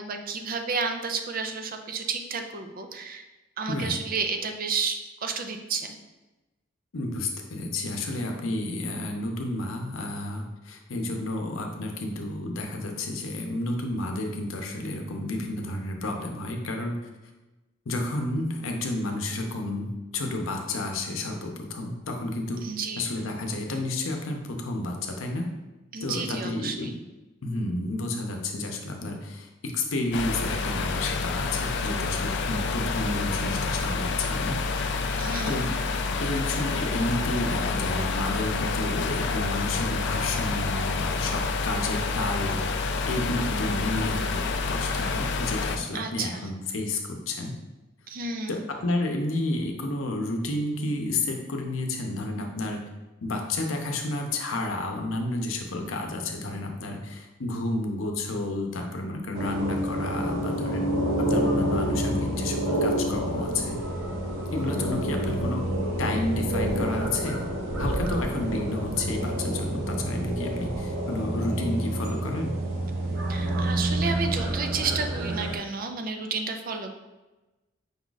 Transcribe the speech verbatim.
বা কিভাবে আন্দাজ করে আসলে সবকিছু ঠিকঠাক করব, আমাকে হুম। আসলে এটা বেশ কষ্ট দিচ্ছে। বুঝতে পেরেছি। আসলে আপনি আ নতুন মা। আ এজন্য আপনার কিন্তু দেখা যাচ্ছে যে নতুন মাদের কিন্তু আসলে এরকম বিভিন্ন ধরনের প্রবলেম হয়। কারণ যখন একজন মানুষ এরকম ছোট বাচ্চা আসে সর্বপ্রথম, তখন কিন্তু জি, আসলে দেখা যায় এটা নিশ্চয়ই আপনার প্রথম বাচ্চা, তাই না? তো জি, জি, তাতেই অবশ্যই। হুম, বোঝা যাচ্ছে যে আসলে আপনার এক্সপেরিয়েন্স এর একটা ব্যাপার-স্যাপার আছে। যেহেতু আসলে আপনি প্রথম জিনিসটা সামলাচ্ছেন। তো হুম, এই সময় এমনিতেই দেখা যায় মাদের প্রতি এরকম মানসিক ভারসাম্য বা সব কাজের তাল এগুলো কিন্তু মিলিয়ে আনতে কষ্ট হয়। যেটা আসলে আপনি আচ্ছা। এখন ফেস করছেন। হুম, তো আপনার এমনি কোনো রুটিন কি সেট করে নিয়েছেন? ধরেন আপনার বাচ্চা দেখাশোনা ছাড়া অন্যান্য যে সকল কাজ আছে, ধরেন আপনার ঘুম, গোছল, তারপরে মনে করেন রান্না করা বা ধরেন আপনার অন্যান্য আনুষঙ্গিক যে সকল কাজকর্ম আছে, এগুলোর জন্য কি আপনার কোনো টাইম ডিফাইন করা আছে? হালকা তো এখন বিঘ্ন হচ্ছে এই বাচ্চার জন্য। তাছাড়া এমনি কি আপনি কোনো রুটিন কি ফলো করেন? আসলে আমি যতই চেষ্টা করি না কেন মানে রুটিনটা ফলো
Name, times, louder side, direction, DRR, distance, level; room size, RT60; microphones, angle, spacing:
voice 1, 0.0-3.2 3.6-6.0 22.6-23.0 25.9-26.9 35.2-35.8 45.9-46.4 48.1-48.7 73.3-76.9, right 4 dB, 45° right, 5 dB, 0.5 m, -31 dB
voice 2, 3.7-4.0 6.9-17.0 17.9-22.6 23.0-25.5 26.0-26.9 27.4-34.6 35.5-35.7 36.2-42.6 43.0-47.5 48.5-52.8 53.2-60.9 61.2-63.8 64.5-65.7 66.0-67.4 67.8-72.5, left 2 dB, 85° left, 3 dB, 0.7 m, -31 dB
sound 1, 30.1-45.8, left 4 dB, 60° left, 0.3 m, -28 dB
sound 2, 59.3-75.6, right 1 dB, 80° right, 0.7 m, -28 dB
5.4 x 2.4 x 3.9 m, 1.1 s
head